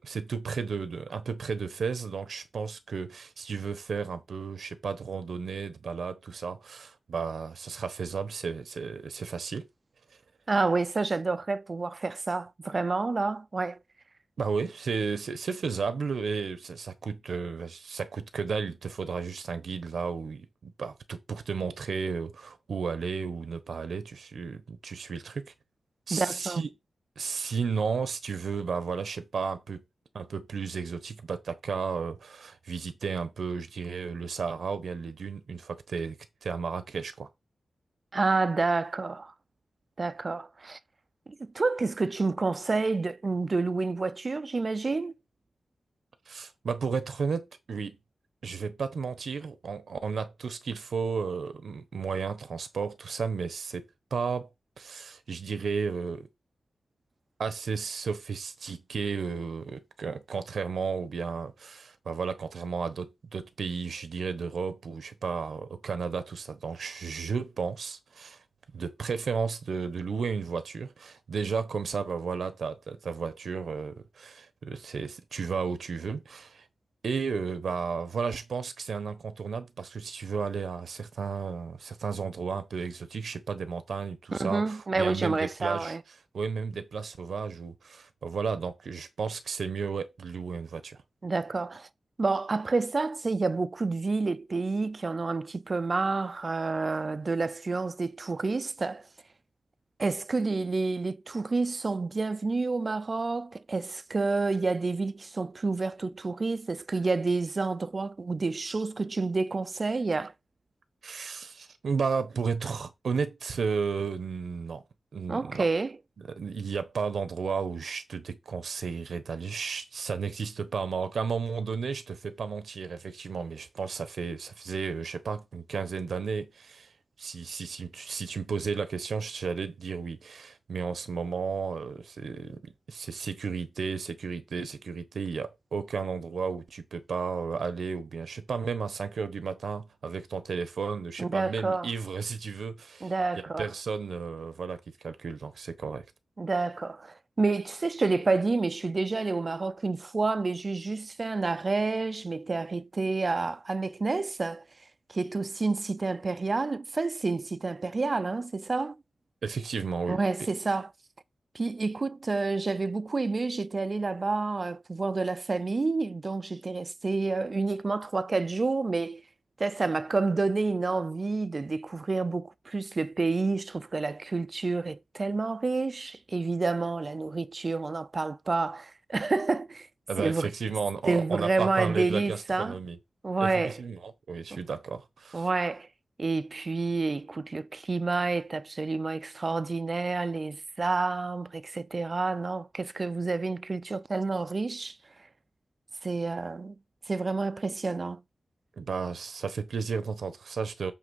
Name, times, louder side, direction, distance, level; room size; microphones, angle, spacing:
voice 1, 0.0-9.7 14.4-25.4 26.1-26.7 27.2-29.8 30.1-37.3 46.3-48.0 48.4-53.8 54.1-54.5 54.8-56.3 57.4-68.4 68.7-76.6 77.0-86.0 86.3-91.0 111.0-114.8 115.1-115.6 116.2-126.9 127.2-146.0 159.4-160.5 180.1-183.0 183.4-185.5 198.8-200.9, right 5 dB, 75° right, 1.1 m, -33 dB
voice 2, 10.5-13.8 26.1-26.6 38.1-39.3 40.0-40.8 41.3-45.1 84.4-86.0 91.2-91.9 92.2-99.0 100.0-110.3 115.3-115.9 141.2-141.9 143.0-143.7 146.4-154.6 155.1-159.0 160.1-160.9 161.5-169.2 169.6-179.9 180.2-180.5 181.0-182.7 183.2-183.8 184.5-184.6 185.3-185.9 186.2-194.9 196.0-196.8 197.1-198.2, right 3 dB, 35° right, 0.5 m, -29 dB
7.4 x 3.4 x 6.3 m
wide cardioid pair, 165°, 0 cm